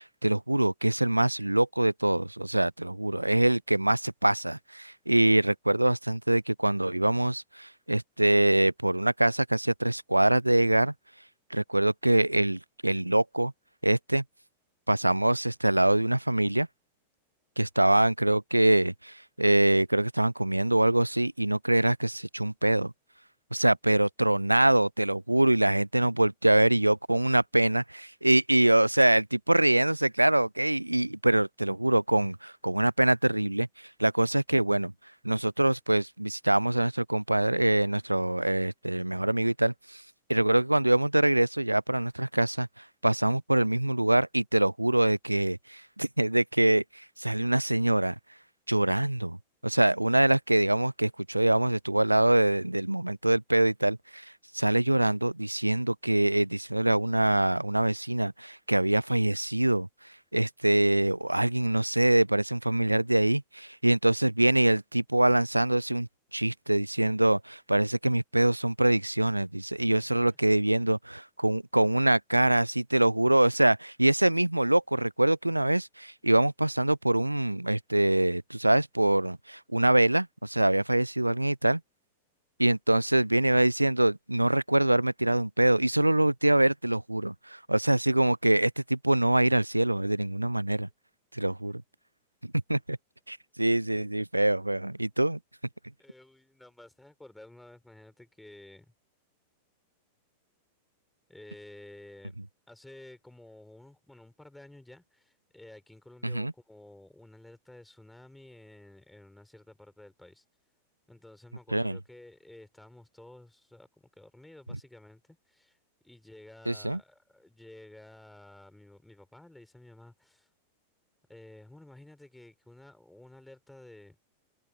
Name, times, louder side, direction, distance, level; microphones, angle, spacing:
voice 1, 0.2-10.9 11.5-13.5 13.8-14.2 14.9-16.7 17.6-22.9 23.5-33.7 34.0-34.9 35.2-40.0 40.3-42.7 43.0-48.1 48.7-49.4 49.6-54.2 54.5-59.9 60.3-81.8 82.6-90.9 91.3-91.8 92.7-93.0 93.3-95.4 106.2-106.5 111.7-112.0 116.7-117.0, right 1 dB, 85° right, 0.6 m, -24 dB
voice 2, 96.0-98.9 101.3-102.3 102.7-110.4 111.1-113.9 114.2-115.8 116.0-120.5 121.3-124.2, left 1 dB, 5° left, 5.5 m, -52 dB
figure-of-eight pair, 90°, 0 cm